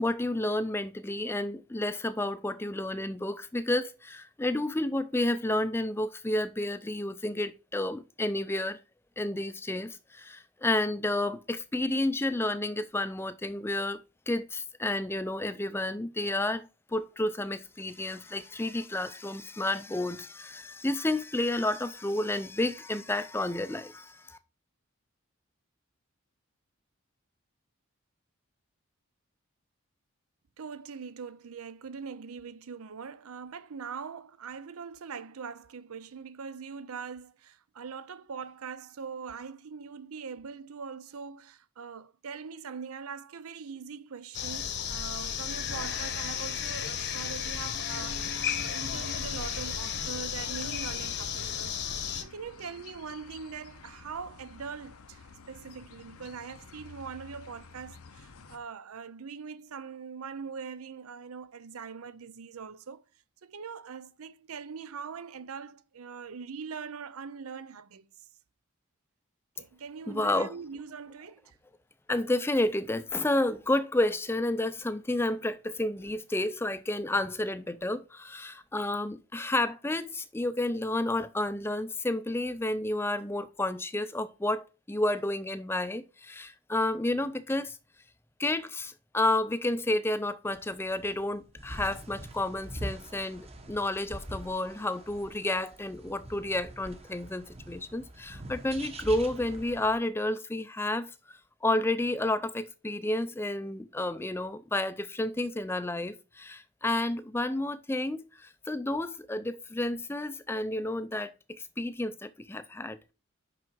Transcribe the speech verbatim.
what you learn mentally and less about what you learn in books, because I do feel what we have learned in books, we are barely using it um, anywhere in these days. And um experiential learning is one more thing where kids and you know everyone, they are put through some experience like three D classrooms, smart boards. These things play a lot of role and big impact on their life. Totally, totally. I couldn't agree with you more. Uh, but now I would also like to ask you a question because you does a lot of podcasts. So I think you would be able to also uh, tell me something. I'll ask you very easy questions uh, from your podcast. I have also uh, saw that you have uh, interviewed a lot of authors and many learning professors. So can you tell me one thing that how adult specifically, because I have seen one of your podcasts uh, uh, doing with someone who having uh, you know Alzheimer disease also. So can you uh, like tell me how an adult uh, relearn or unlearn habits? C- can you do you have Wow. any views onto it? And definitely, that's a good question, and that's something I'm practicing these days so I can answer it better. Um, habits you can learn or unlearn simply when you are more conscious of what you are doing and why. Um, you know, because kids, uh, we can say they are not much aware, they don't have much common sense and knowledge of the world, how to react and what to react on things and situations. But when we grow, when we are adults, we have already a lot of experience in um, you know via different things in our life. And one more thing, so those uh, differences and you know that experience that we have had,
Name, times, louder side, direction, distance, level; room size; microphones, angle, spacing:
voice 1, 0.0-8.8 9.2-14.0 14.3-24.4 70.1-70.5 72.1-87.8 88.4-113.0, left 1 dB, 10° left, 0.4 m, -31 dB
voice 2, 30.6-63.0 63.4-68.1 69.6-71.6, right 6 dB, 80° right, 0.6 m, -42 dB
sound 1, 44.3-52.2, left 8 dB, 50° left, 1.0 m, -34 dB
sound 2, 45.6-58.6, left 5 dB, 80° left, 0.8 m, -50 dB
sound 3, 90.5-100.0, right 1 dB, 30° right, 0.9 m, -44 dB
6.1 x 5.7 x 4.6 m
head